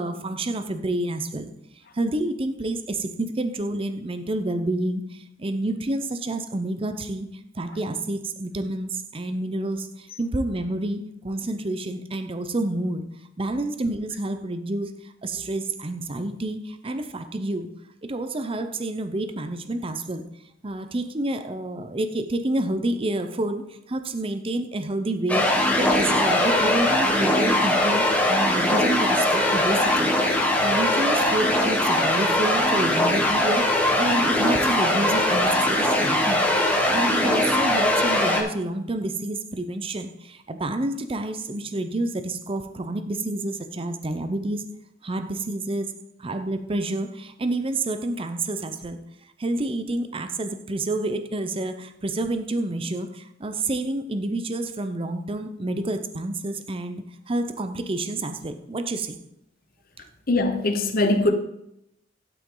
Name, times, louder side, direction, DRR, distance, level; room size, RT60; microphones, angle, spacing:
voice 1, 0.0-1.5 1.9-7.3 7.5-13.0 13.4-17.7 18.0-20.2 20.6-30.2 30.6-36.5 36.9-44.6 45.0-45.9 46.2-49.0 49.4-59.2, right 2 dB, 30° right, 9 dB, 0.6 m, -29 dB
sound 1, 25.3-38.4, left 1 dB, 10° left, 1.2 m, -21 dB
voice 2, 60.3-61.3, left 2 dB, 50° left, 6 dB, 1.0 m, -21 dB
12.0 x 5.8 x 3.8 m, 0.79 s
head